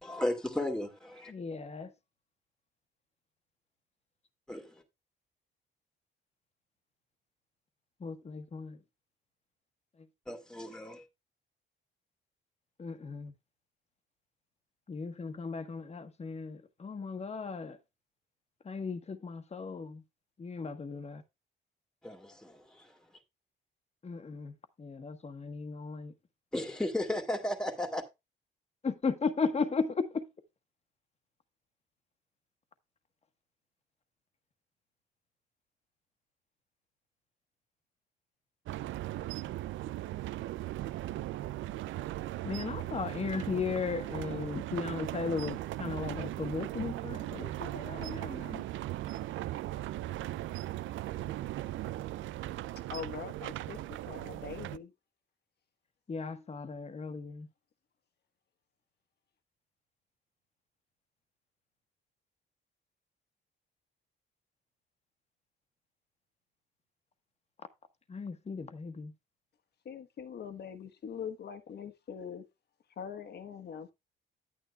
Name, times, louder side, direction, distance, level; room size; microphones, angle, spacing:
voice 1, 0.0-1.3 4.5-4.8 10.3-11.1 22.0-23.0 26.5-28.0, left 1 dB, 5° left, 2.0 m, -35 dB
voice 2, 1.3-1.9 8.0-8.8 12.8-13.3 14.9-17.8 18.6-20.0 20.4-21.2 24.0-24.5 24.8-26.1 28.8-30.2 42.4-48.6 56.1-57.5 68.1-69.1, left 5 dB, 30° left, 1.3 m, -36 dB
sound 1, 38.7-54.8, right 15 dB, 75° right, 0.4 m, -38 dB
voice 3, 52.9-54.9 69.8-72.4 73.0-73.9, left 7 dB, 55° left, 1.2 m, -42 dB
10.5 x 9.2 x 2.3 m
cardioid pair, 90°, 20 cm